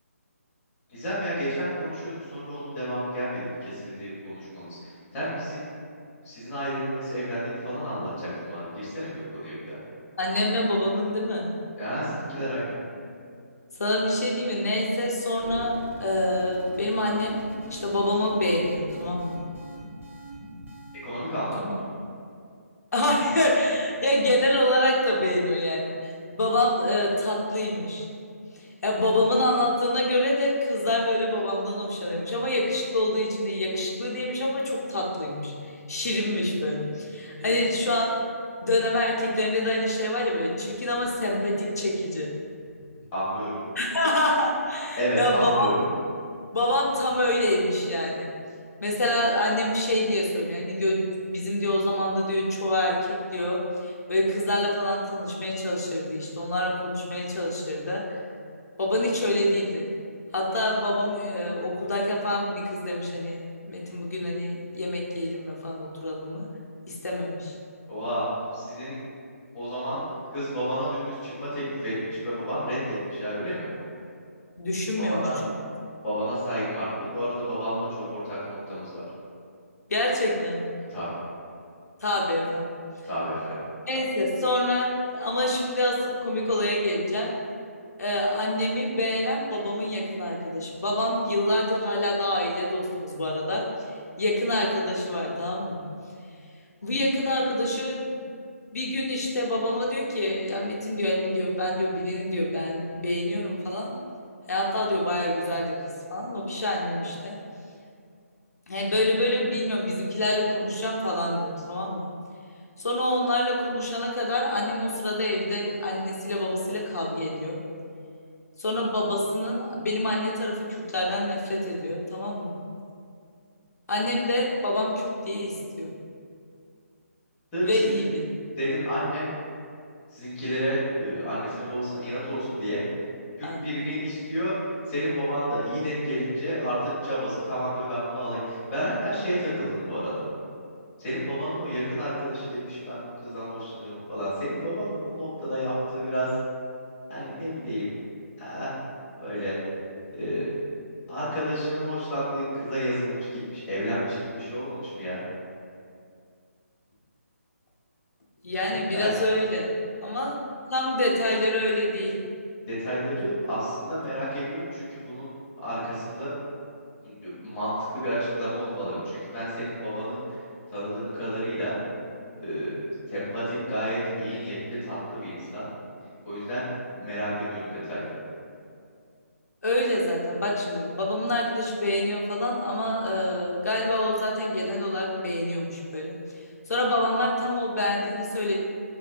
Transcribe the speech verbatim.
Gizem ya geçen konuşuyorduk sonra onun devamı gelmedi. Bir kesildi konuşmamız. Sen bizim sizin ailenin nasıl evlendiğini falan anlatacaktın bana. Girsene bir o konuya bir daha. Annemle babamın değil mi? Ya sizinkiler aynen. Sana bir şey diyeyim mi? Neyse sonra e, benim annem işte babamı beğeniyor, tamam mı? Ekonomik anlamda mı? Hayır. Ya genel olarak da beğeniyor yani. Babam e, tatlıymış. Ya babamın anlattığına göre de kızlar böyle babamdan hoşlanıyormuş ama yakışıklı olduğu için değil. Yakışıklı değilmiş ama çok tatlıymış. Şirinmiş böyle. Hani şu an dönem erkeklerinde de aynı şey var ya, böyle çirkin ama sempatik, çekici. Anlıyorum. Evet Ya babam anlıyorum. babam tam öyleymiş yani. Mesela annem şey diye söylüyor. Hani diyor bizim diyor o zaman da diyor çoğu erkek diyor böyle kızlarla falan tanışmaya çalışırdı, işte onlarla konuşmaya çalışırdı. Baban hiç öyle değildi. Hatta babam e, okuldayken falan bir kız demiş hani Metin bugün hani yemek yiyelim mi falan, oturalım mı? İstememiş. Oha sizin o zaman kız babana dümdüz çıkma teklif etmiş ve baban reddetmiş ya öyle mi? Düşünmüyormuş Babana çünkü. babana saygı var mı? Bu arada babamla çok ortak noktamız var. Gerçekten mi? Tabii. Tabii efendim. Tabii efendim. Neyse sonra, ama şimdi asıl komik olaya geleceğim. Ee, annemi beğenen babamın yakın arkadaşı. Babam yıllardır hala da aile dostumuz bu arada. Yakın arkadaşı var, tamam mı? Bu yakın arkadaşı bir gün işte babama diyor ki ya Metin diyor, hani diyor ben diyor birini diyor ben beğeniyorum falan. E hatta diyor bayağı güzel bir kız falan. O kişi annem işte. Yani böyle böyle bilmiyorum bizimkilerle konuşacağım falan dedim, tamam mı? Sonra onlarla konuşana kadar annem o sırada evde annesiyle babasıyla kavga ediyor. Sonra babasının, benim anne tarafı Kürtlerden nefret ediyor, tamam mı? Annem de babam Kürt diye istiyor. Sırf Ve iyi biri. senin annen sizinkilere e, annesine babasına inat olsun diye Kürt Aynen. birini istiyor. Senin baban da iyi denk gelince artık çabası tamam diyor ben bunu alayım. Ben her şeye takıldım bu arada. Senin babanın o yakın arkadaşı demiş ben bu kızdan hoşlanıyorum falan. Senin babanın bu noktada yaptığı biraz hani ne bileyim eh, böyle e, arkadaşının hoşlandığı kıza yazılmış gitmiş evlenmiş gibi bir şey olmamış mı ya? Yani biraz Yani öyle ama tam detayları öyle değil. detayları aslında merak ediyorum çünkü bunun arkasında mantıklı bir açıklama olmalı. Çünkü ben senin babanı tanıdığım kadarıyla e, sempatik, gayet iyi niyetli, tatlı bir insan. O yüzden merak ediyorum detayları. Öyle zaten. Bak şimdi babamın arkadaşı beğeniyor falan ama e, galiba o zaten genel olarak beğeniyormuş böyle. Sonra babamlar tam o beğendiğini söyleyip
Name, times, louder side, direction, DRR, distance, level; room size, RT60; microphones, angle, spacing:
voice 1, 0.9-5.7 6.2-9.8 11.8-12.7 21.0-21.8 37.4-37.6 43.1-43.6 45.0-45.8 67.9-69.0 69.5-70.0 70.3-73.7 75.0-75.3 76.0-79.0 80.9-81.1 83.0-83.6 127.5-128.1 128.6-129.3 130.1-132.8 133.4-134.5 134.9-140.2 141.0-146.3 147.1-147.9 148.4-148.7 149.2-149.5 150.1-150.5 151.1-155.2 158.9-159.1 162.6-166.3 167.0-170.4 170.7-171.8 172.4-172.8 173.1-175.6 176.2-178.1, equal, 10° left, -11 dB, 0.6 m, -30 dB
voice 2, 10.2-11.6 13.8-17.4 17.7-19.4 21.6-21.7 22.9-28.1 28.6-38.1 38.6-42.3 43.8-45.7 46.5-48.3 48.8-51.0 51.3-58.2 58.8-59.9 60.3-66.5 66.9-67.6 74.6-75.3 79.9-80.8 82.0-82.8 83.9-87.3 88.0-95.9 96.8-98.3 98.7-103.9 104.5-105.8 106.1-107.4 108.7-112.1 112.8-117.6 118.6-122.6 123.9-125.9 127.6-128.3 133.4-133.7 158.4-159.7 160.0-160.4 160.7-162.2 179.6-188.6, left 1 dB, 85° left, -2 dB, 0.5 m, -26 dB
sound 1, 15.3-21.1, right 1 dB, 50° right, 0.6 m, -42 dB
2.6 x 2.1 x 2.5 m, 2.3 s
hypercardioid pair, 160°, 8 cm